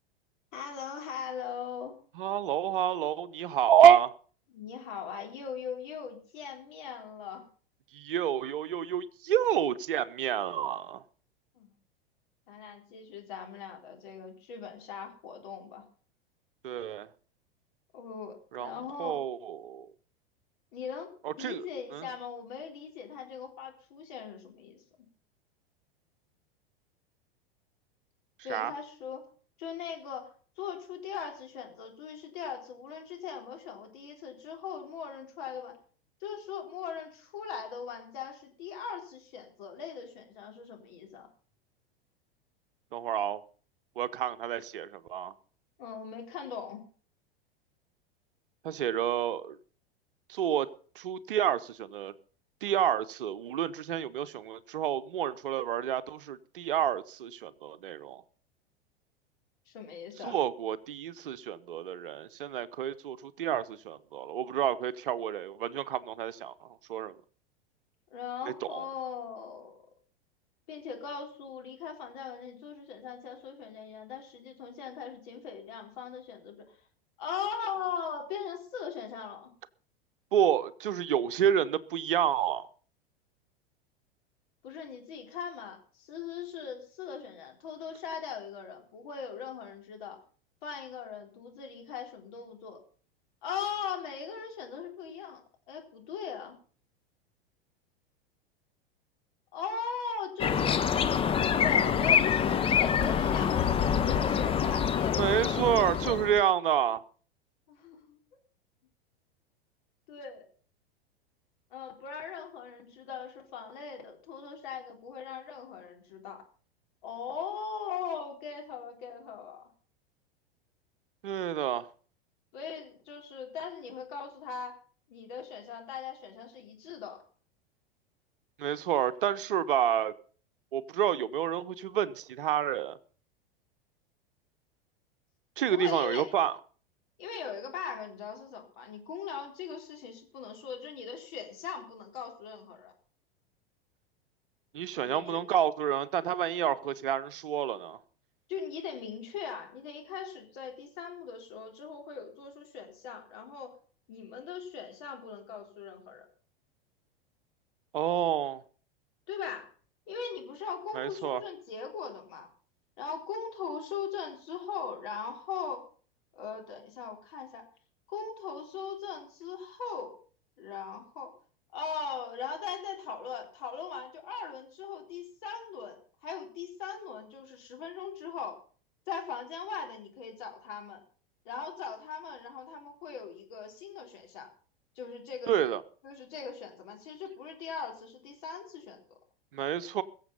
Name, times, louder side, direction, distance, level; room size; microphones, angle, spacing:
voice 1, 0.5-2.0 4.5-7.5 11.6-11.7 12.5-15.8 17.9-19.2 20.7-24.8 28.4-29.3 29.6-35.8 36.2-41.3 45.8-46.8 59.7-60.4 68.1-69.7 70.7-76.6 77.2-79.5 84.6-90.2 90.6-92.8 93.4-96.6 99.5-100.8 101.6-105.6 107.7-108.2 110.1-110.5 111.7-116.4 117.0-119.7 122.5-124.8 125.1-127.2 135.7-136.3 137.2-142.9 145.0-145.4 148.5-153.8 154.1-156.3 159.3-159.7 160.1-162.5 163.0-165.8 166.4-167.6 168.1-170.2 170.6-171.3 171.7-178.6 179.1-181.0 181.5-184.5 185.0-185.6 186.0-189.0, left 7 dB, 50° left, 4.0 m, -40 dB
voice 2, 2.2-4.1 7.9-11.0 16.6-17.1 18.5-18.7 19.0-19.9 21.2-21.6 21.9-22.1 28.5-28.7 42.9-43.4 44.0-45.3 48.6-49.6 50.3-50.7 51.0-52.1 52.6-58.2 60.2-67.2 68.7-68.8 80.3-82.7 105.1-107.0 121.2-121.9 128.6-130.1 130.7-133.0 135.6-136.5 144.7-148.0 157.9-158.6 160.9-161.4 185.5-185.8 189.5-190.0, right 10 dB, 60° right, 0.9 m, -29 dB
sound 1, 100.4-106.4, left 8 dB, 20° left, 0.8 m, -26 dB
22.0 x 7.4 x 5.5 m
figure-of-eight pair, 90°, 30 cm